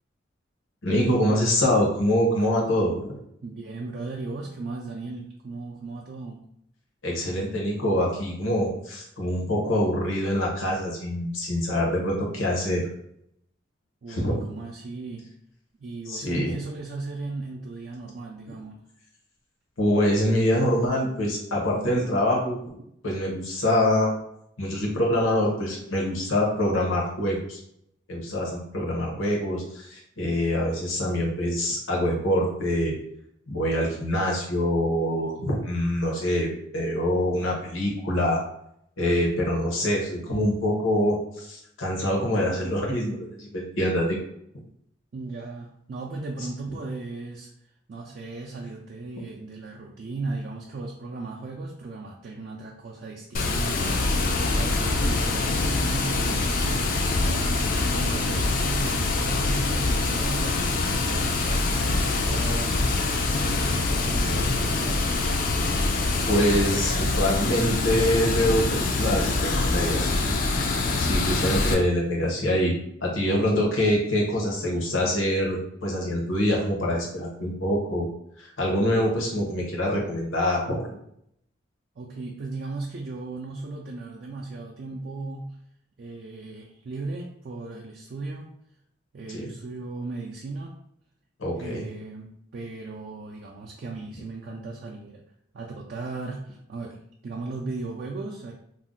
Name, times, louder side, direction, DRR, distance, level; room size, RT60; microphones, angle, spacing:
voice 1, 0.8-3.2 7.0-12.9 14.1-14.4 16.1-16.5 19.8-22.6 23.0-24.1 24.6-27.6 28.1-32.9 33.5-38.4 39.0-44.2 64.2-64.3 66.3-72.7 73.0-78.1 78.4-80.8 89.3-89.5 91.4-91.8, left 1 dB, 80° left, -2 dB, 0.8 m, -25 dB
voice 2, 3.4-6.5 14.0-15.3 15.8-18.8 45.1-47.5 47.9-62.8 63.4-65.1 82.0-85.6 86.0-88.5 89.1-90.8 91.5-95.2 95.5-98.5, right 3 dB, 50° right, -1 dB, 0.3 m, -36 dB
Water, 53.3-71.7, left 3 dB, 45° left, 0.3 m, -24 dB
2.5 x 2.1 x 3.7 m, 0.74 s
head